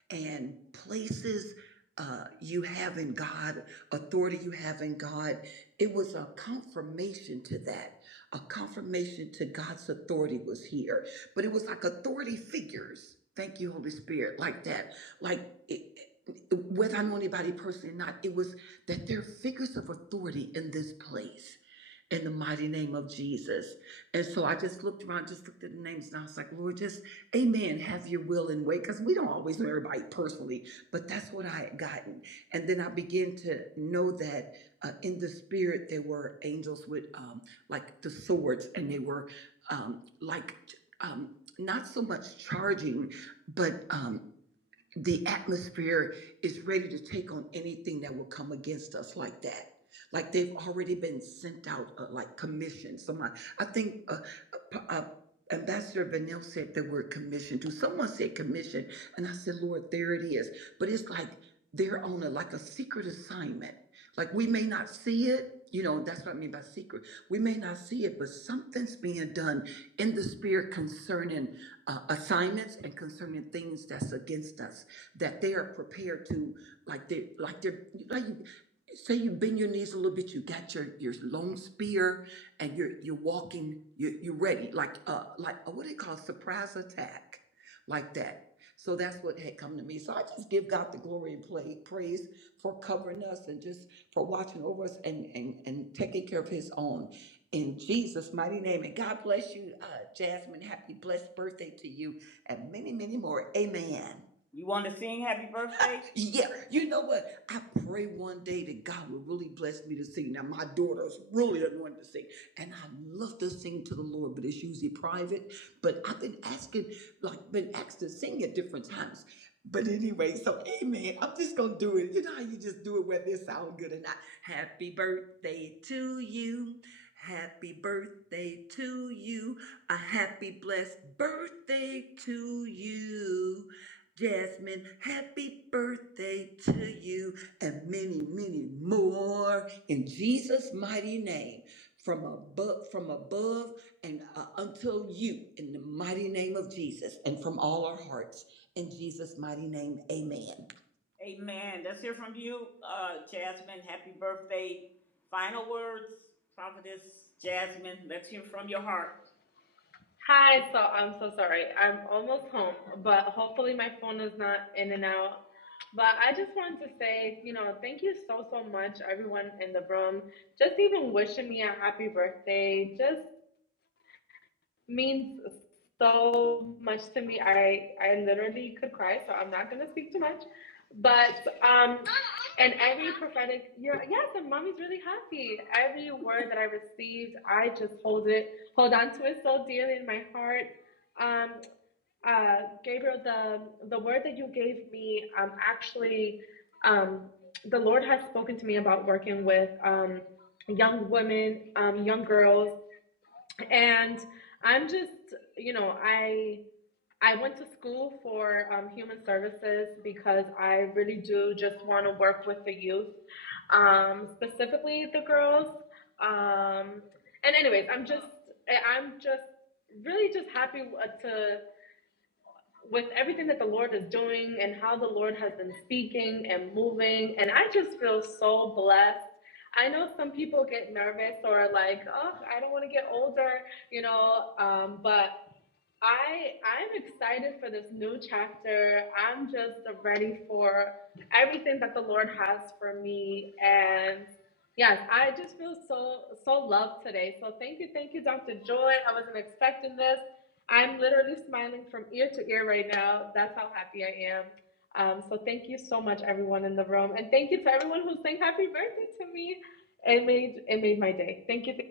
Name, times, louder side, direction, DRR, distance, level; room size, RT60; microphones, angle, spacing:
voice 1, 0.0-15.4 15.7-41.3 41.6-44.2 45.0-49.6 49.9-55.0 55.5-61.3 61.7-65.4 65.7-78.6 78.9-87.2 87.6-88.3 88.6-104.3 105.7-105.9 106.2-150.5, right 3 dB, 70° right, 8 dB, 0.6 m, -34 dB
voice 2, 104.5-106.0 151.2-154.8 155.3-156.1 156.6-159.1, left 1 dB, 10° left, 5 dB, 1.1 m, -37 dB
voice 3, 160.2-170.2 170.6-173.2 174.9-175.5 176.0-181.4 181.6-188.4 188.8-190.7 191.2-191.7 192.2-196.3 196.8-197.3 197.6-200.3 200.7-202.7 203.3-204.3 204.6-205.1 205.6-206.6 207.2-207.5 207.8-213.0 213.3-215.7 216.2-217.0 217.4-218.3 218.7-219.4 219.9-221.6 222.8-229.1 229.7-235.3 236.0-240.9 241.2-244.3 244.8-250.2 250.7-254.5 254.9-259.6 260.0-261.8, left 3 dB, 60° left, 12 dB, 0.8 m, -28 dB
10.0 x 4.9 x 7.5 m, 0.63 s
head